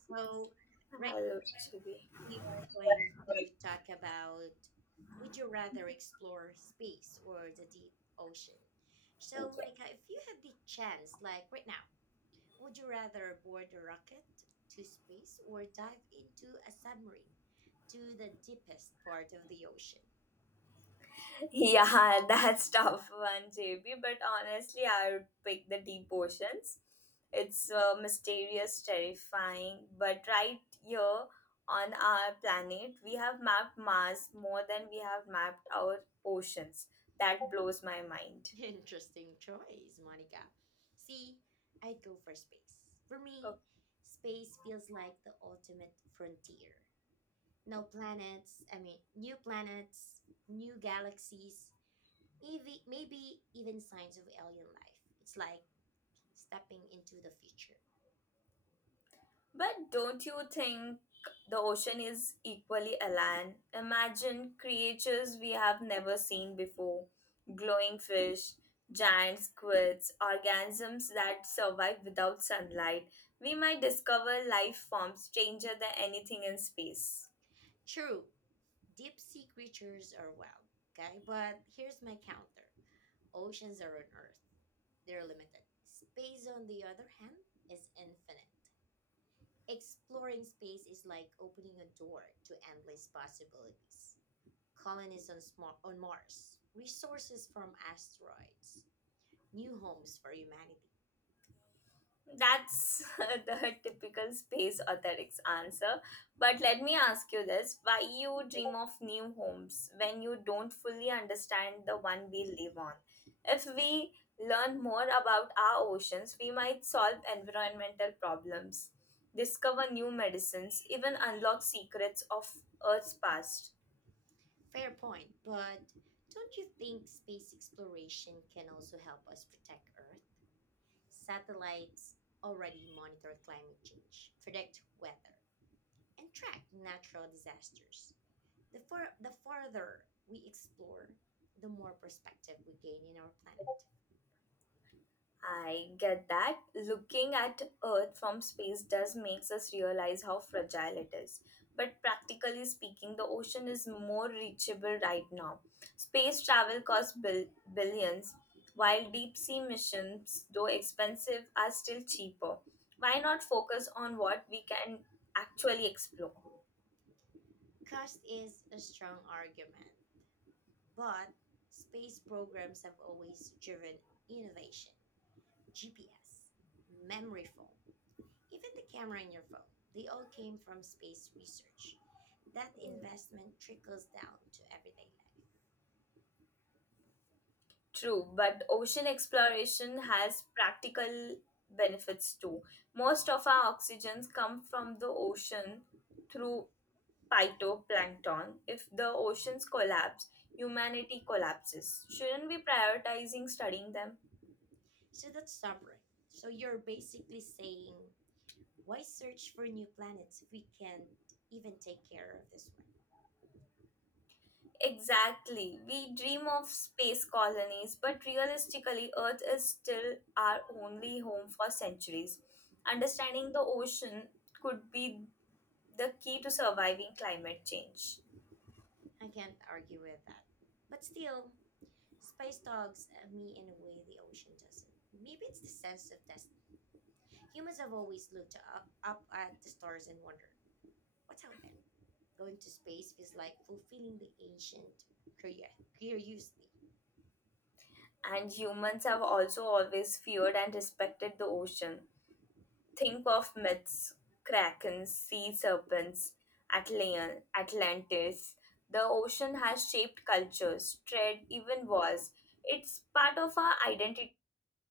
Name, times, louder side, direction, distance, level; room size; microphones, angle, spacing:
voice 1, 0.1-0.5 1.0-1.1 2.2-3.1 3.3-4.5 5.2-7.9 8.2-8.6 8.9-11.9 12.6-14.2 14.7-17.3 17.9-20.0 38.5-40.5 41.1-41.4 41.8-42.4 43.1-43.6 44.2-46.7 47.7-50.1 50.5-51.6 52.4-55.0 55.3-55.6 56.5-57.8 77.5-78.3 79.0-80.6 80.9-82.7 83.0-84.4 85.1-85.6 86.2-88.4 89.7-94.1 94.8-98.8 99.5-100.8 112.4-112.8 124.6-125.8 126.3-130.2 131.1-132.0 132.4-134.7 135.0-135.4 136.2-138.1 138.7-141.2 141.6-143.6 144.9-145.0 153.4-153.5 154.5-154.6 160.5-160.6 162.1-162.2 166.4-166.5 167.1-167.5 167.8-170.2 170.9-171.3 171.7-174.0 174.3-174.9 175.7-176.2 176.9-177.7 178.2-182.0 182.5-185.1 185.4-185.5 196.1-196.3 197.2-197.3 202.1-202.2 204.4-204.6 205.1-206.0 206.3-208.1 208.6-211.1 211.5-212.9 213.5-213.9 214.6-214.7 228.3-228.4 229.0-230.4 230.9-231.6 231.8-231.9 232.2-234.9 235.1-236.8 237.3-240.5 240.8-240.9 241.3-241.8 242.4-244.9 245.4-246.9 248.0-248.4 252.5-253.0, right 5 dB, 80° right, 0.5 m, -48 dB
voice 2, 0.9-3.4 5.0-5.3 9.3-9.7 21.0-26.6 27.3-30.6 30.8-31.3 31.7-36.7 37.2-38.5 43.4-43.5 59.5-67.0 67.5-68.5 68.9-77.2 102.3-113.0 113.4-114.1 114.4-118.9 119.3-122.5 122.8-123.7 143.6-143.8 145.4-158.3 158.8-162.6 163.0-165.0 165.3-166.6 182.8-183.0 187.9-191.4 191.7-195.8 196.3-196.6 197.3-200.3 200.6-204.2 214.8-222.4 222.8-224.3 224.6-225.3 225.9-228.2 248.0-252.0 253.0-254.1 254.5-256.3 256.7-258.5 258.9-262.3 262.6-264.3, left 2 dB, 15° left, 0.3 m, -35 dB
3.9 x 2.6 x 2.2 m
head